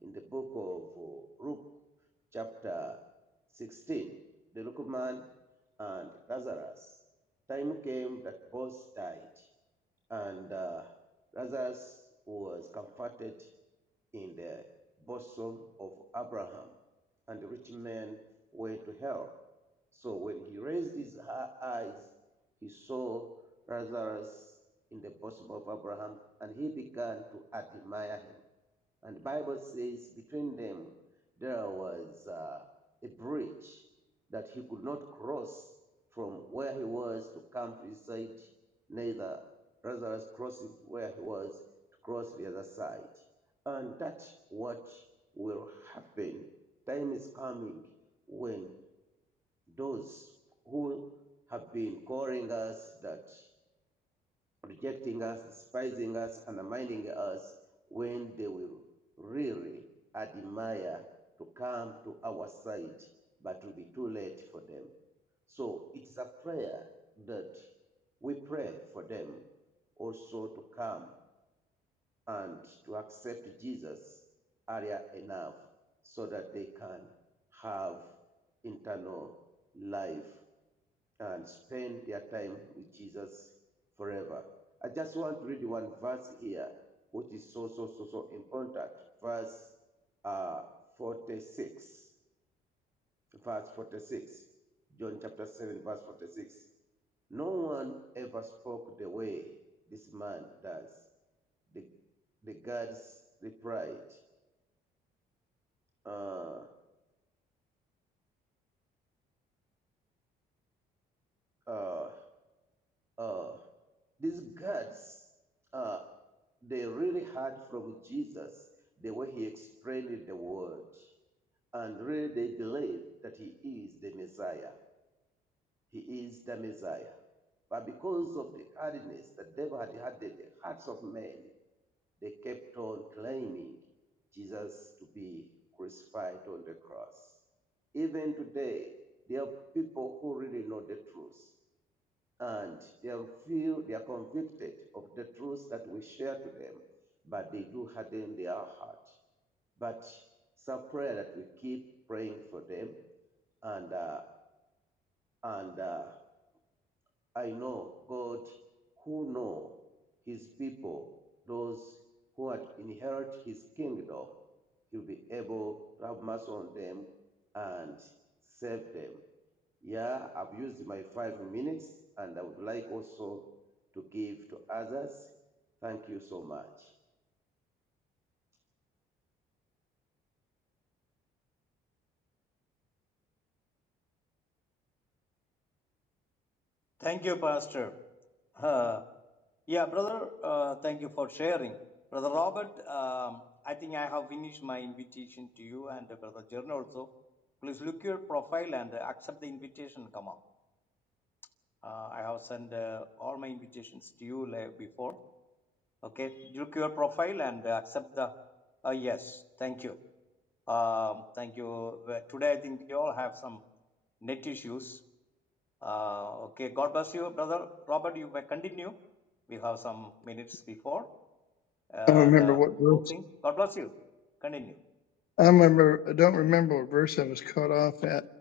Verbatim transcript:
in the book of Luke, chapter sixteen, the rich man and Lazarus. Time came that both died, and uh, Lazarus was comforted in the bosom of Abraham, and the rich man went to hell. So when he raised his eyes, he saw Lazarus in the bosom of Abraham, and he began to admire him. And the Bible says between them there was uh, a bridge that he could not cross from where he was to come to his side, neither Lazarus crossing where he was to cross the other side. And that's what will happen. Time is coming when those who have been calling us, that rejecting us, despising us, undermining us, when they will really admire to come to our side, but it will be too late for them. So it's a prayer that we pray for them also to come and to accept Jesus earlier enough so that they can have eternal life and spend their time with Jesus forever. I just want to read one verse here, which is so, so, so, so important. Verse uh, forty-six. Verse forty-six. John chapter seven, verse forty-six. No one ever spoke the way this man does. The, the guards replied, uh, uh, uh, these guards, uh, they really heard from Jesus the way he explained the word, and really they believe that he is the Messiah. He is the Messiah. But because of the hardness that the devil had had in the hearts of men, they kept on claiming Jesus to be crucified on the cross. Even today, there are people who really know the truth, and they feel they are convicted of the truth that we share to them, but they do harden their heart. But it's a prayer that we keep praying for them, and uh, and uh, I know God, who know his people, those who had inherit his kingdom, he'll be able to have mercy on them and save them. Yeah, I've used my five minutes, and I would like also to give to others. Thank you so much. Thank you, Pastor. Uh, yeah, brother, uh, thank you for sharing. Brother Robert, um, I think I have finished my invitation to you, and uh, Brother Jern also. Please look your profile and uh, accept the invitation. Come on. Uh, I have sent uh, all my invitations to you like before. Okay, look your profile and uh, accept the. Uh, yes, thank you. Um, thank you. Uh, Today, I think we all have some net issues. Uh, okay, God bless you, Brother Robert. You may continue. We have some minutes before I don't uh, remember the what verse. closing. God bless you. Continue. I don't remember. I don't remember what verse I was cut off at.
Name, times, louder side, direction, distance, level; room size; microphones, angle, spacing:
voice 1, 0.0-1.7 2.3-3.0 3.5-4.2 4.5-5.3 5.8-7.0 7.5-9.5 10.1-10.9 11.3-13.5 14.1-14.7 15.1-16.7 17.3-18.2 18.5-19.4 19.9-22.1 22.6-23.4 23.7-24.6 24.9-28.4 29.0-31.0 31.4-32.7 33.0-33.8 34.3-35.7 36.1-38.5 38.9-39.5 39.8-41.6 42.0-43.2 43.7-45.0 45.3-46.5 46.9-47.9 48.3-48.8 49.7-50.3 50.7-51.1 51.5-53.5 54.6-57.5 57.9-58.9 59.2-59.9 60.1-61.1 61.4-63.1 63.4-64.9 65.5-66.9 67.2-67.7 68.2-69.4 70.0-71.1 72.3-74.2 74.7-75.6 76.0-77.1 77.5-78.1 78.6-79.4 79.7-80.4 81.2-83.5 84.0-84.5 84.8-86.8 87.1-88.9 89.2-89.7 90.2-90.7 91.0-92.1 93.3-94.4 94.9-96.7 97.3-99.6 99.9-101.0 101.7-101.9 102.4-104.2 106.0-106.7 111.7-112.2 113.2-113.7 114.2-115.3 115.7-116.1 116.6-118.7 119.0-121.1 121.7-124.8 125.9-127.2 127.7-131.5 132.2-133.8 134.3-135.5 135.8-137.4 137.9-139.0 139.3-141.5 142.4-146.8 147.2-149.2 149.8-150.2 150.6-153.0 153.6-154.3 155.4-156.2 157.3-158.6 159.0-159.8 160.2-161.1 161.5-162.0 162.4-164.3 164.9-167.1 167.5-168.1 168.4-169.2 169.8-173.4 173.9-175.3 175.8-176.9, right 2 dB, 15° right, 2.0 m, -40 dB
voice 2, 187.0-188.0 188.6-189.0 189.7-191.8 192.1-197.1 197.6-200.4 201.8-205.2 206.0-208.3 208.8-210.0 210.7-213.6 214.2-215.0 215.8-219.0 219.5-221.1 221.9-222.6 222.9-223.9 224.4-224.8, left 3 dB, 10° left, 1.7 m, -35 dB
voice 3, 222.1-223.0 225.4-228.2, left 13 dB, 60° left, 0.7 m, -22 dB
28.5 x 14.5 x 8.4 m
cardioid pair, 110°, 17 cm